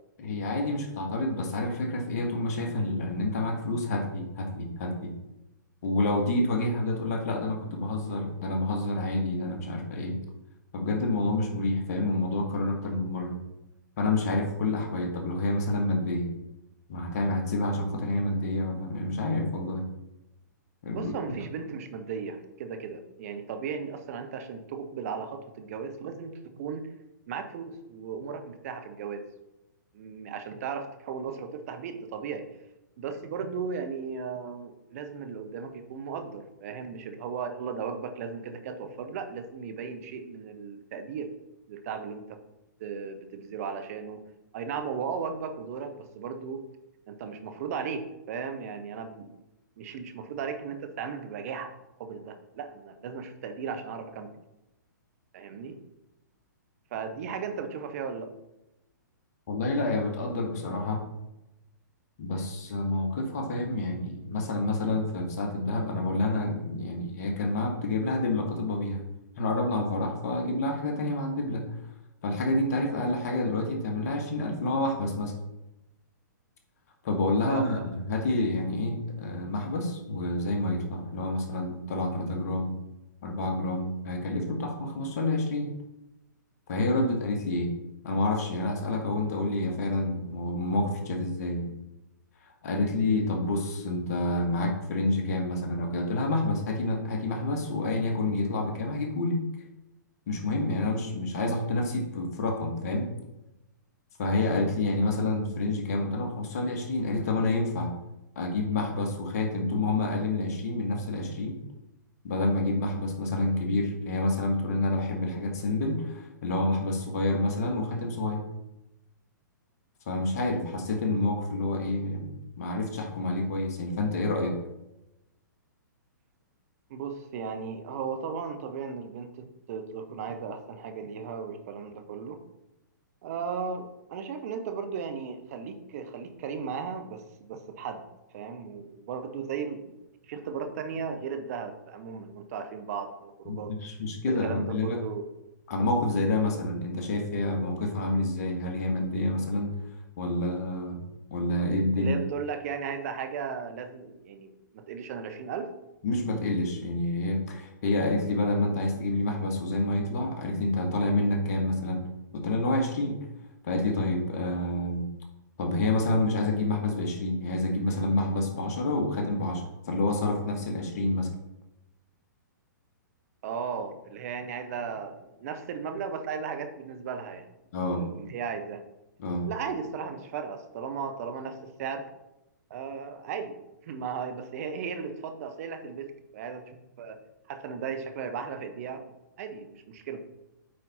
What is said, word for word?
هي عادي مش هتعترض، بس عارف الفكرة في ايه؟ طول ما شايف ان إن انت معاك فلوس، هاتلي هاتلي هاتلي. ولو تيجي تواجهها بدأت تقول لك لا، ده انا كنت بهزر، ده انا بهزر عادي، ده انا مش عارفة ايه. فبجد الموضوع مش مريح، فاهم؟ الموضوع اتكرر اكتر من مرة. فانا مش عارف في كل الاحوال، طب لو هي مثلا مادية، ما هتعمل هتسيبها عشان خاطر هي مادية ولا مش عارف والله. بص، هو مفيش بنت مش مادية كده كده، يعني طبيعي ان اصلا انت عشان تقبل على خطوة الجواز لازم تكون معاك فلوس وامورك مرتاحة في الجواز، م- عشان تعرف تكون أسرة وتفتح بيت، ده طبيعي. بس برضو يعني آه، لازم اللي قدامك يكون مقدر، فاهم؟ مش اللي هو يلا ده واجبك لازم كده كده توفر، لا، لازم يبين شيء من التقدير للتعب اللي انت بت- بتبذله علشانه. اي نعم، هو اه واجبك ودورك، بس برضو انت مش مفروض عليك، فاهم؟ يعني انا ب- مش مش مفروض عليك ان انت تتعامل ببجاحة مقابل ده، لا، انا لازم اشوف تقدير عشان اعرف اكمل، فاهمني؟ فدي حاجة انت بتشوفها فيها ولا لا؟ والله لا، هي بتقدر بصراحة، بس موقفها فاهم يعني. مثلا مثلا في ساعة الدهب أنا بقول لها أنا يعني، هي كان معاها بتجيب لها دبلة خاطبة بيها. احنا قربنا على الفرح فأجيب لها حاجة تانية مع الدبلة. فالحاجة دي أنت عارف أقل حاجة دلوقتي بتعمل لها عشرين ألف، اللي هو محبس مثلا. فبقول لها اه. هاتي يعني إيه، آه، محبس، وزي ما يطلع اللي هو مثلا طلع تلاتة جرام، أربعة جرام، هيكلف له بتاع من خمستاشر ل عشرين. فهي ردت قالت لي إيه؟ أنا معرفش يعني، أنا هسألك أهو أنت قول لي هي فعلا الموقف يتشاف إزاي. قالت لي طب بص انت معاك في رينج كام مثلا او كده؟ قلت لها محبس، هاتي هاتي محبس، وايا يكن يطلع بكام هجيبهولك. مش مهم يعني، انا مش مش عايز احط نفسي في في رقم، فاهم؟ فهي قالت لي يعني مثلا في رينج كام؟ قلت لها خمستاشر ل عشرين. قالت لي طب انا ينفع اجيب محبس وخاتم طول ما هما اقل من عشرين، من نفس ال عشرين، بدل ما اجيب محبس مثلا كبير؟ هي مثلا بتقول ان انا بحب الحاجات سيمبل، اللي هو محبس صغير مثلا وخاتم صغير. فمش عارف، حسيت ان الموقف اللي هو ايه، ما عرفتش احكم عليه كويس يعني. فانت ايه رأيك؟ بص، يعني هو طبعا طبيعي ان البنت ت- تكون عايزة احسن حاجة ليها والكلام ده كله. آه انا شايف ان انت برضو يعني خليك خليك كريم معاها، بس بس بحد، فاهم؟ وبرضو زي م- في اختبارات تانية غير الذهب عموما، وانتوا عارفين بعض خروجات مش مش كده، انا الكلام ده بكلمك كله. عن موقف زي ده مثلا. انت شايف هي موقفها عامل ازاي؟ هل هي مادية مثلا، ولا ولا ايه اللي هي الدنيا؟ بتقول لك يعني عايزة حاجة لازم يعني ما تقلش عن العشرين ألف. مش ما تقلش يعني. هي هي قالت لي بدل ما انت عايز تجيب لي محبس وزي ما يطلع، قالت لي انت طالع منك كام مثلا؟ قلت لها اللي هو عشرين. فقالت لي طيب آه طب هي مثلا مش عايزة تجيب محبس ب عشرين، هي عايزة تجيب مثلا محبس ب عشرة وخاتم ب عشرة، فاللي هو صرفت نفس ال عشرين مثلا. اه، اللي هي يعني عايزة نفس المبلغ، بس عايزة حاجات بالنسبة لها يعني اه. اللي هي عايزاها. اه. لا عادي الصراحة، مش فارقة، أصل طالما طالما نفس السعر، آه عادي. ما هي بس هي هي اللي تفضل، اصل هي اللي هتلبس لي، وهي عايزه تشوف، آه، حاسه ان ده شكله هيبقى احلى في ايديها، عادي مش مشكله.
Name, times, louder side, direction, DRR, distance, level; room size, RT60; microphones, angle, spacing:
voice 1, 0.2-5.1 5.8-10.2 10.7-13.4 14.0-16.3 16.9-19.8 20.8-21.1 59.5-61.0 62.2-69.0 69.4-71.7 72.2-75.3 77.0-82.7 83.2-85.7 86.7-87.7 88.0-91.7 92.6-99.4 100.3-103.1 104.2-107.9 108.3-111.5 112.2-118.5 120.1-124.6 143.4-145.0 145.7-149.7 150.2-151.0 151.3-152.2 156.0-162.0 162.3-163.2 163.6-165.1 165.6-171.3 177.7-178.0 179.2-179.5, left 2 dB, 50° left, 2 dB, 1.7 m, -28 dB
voice 2, 20.9-26.9 27.3-29.2 29.9-32.5 33.0-41.3 41.7-42.4 42.8-44.2 44.5-46.7 47.1-49.3 49.8-51.7 52.0-54.3 55.3-55.8 56.9-58.3 77.4-77.9 126.9-132.4 133.2-138.0 138.3-139.9 140.2-143.7 144.3-145.3 152.0-155.7 173.4-177.5 177.9-178.8 179.5-182.1 182.7-183.6 183.8-187.2 187.5-189.1 189.4-190.2, right 6 dB, 50° right, 7 dB, 1.0 m, -36 dB
8.7 x 4.2 x 4.2 m, 0.93 s
figure-of-eight pair, 120°, 11 cm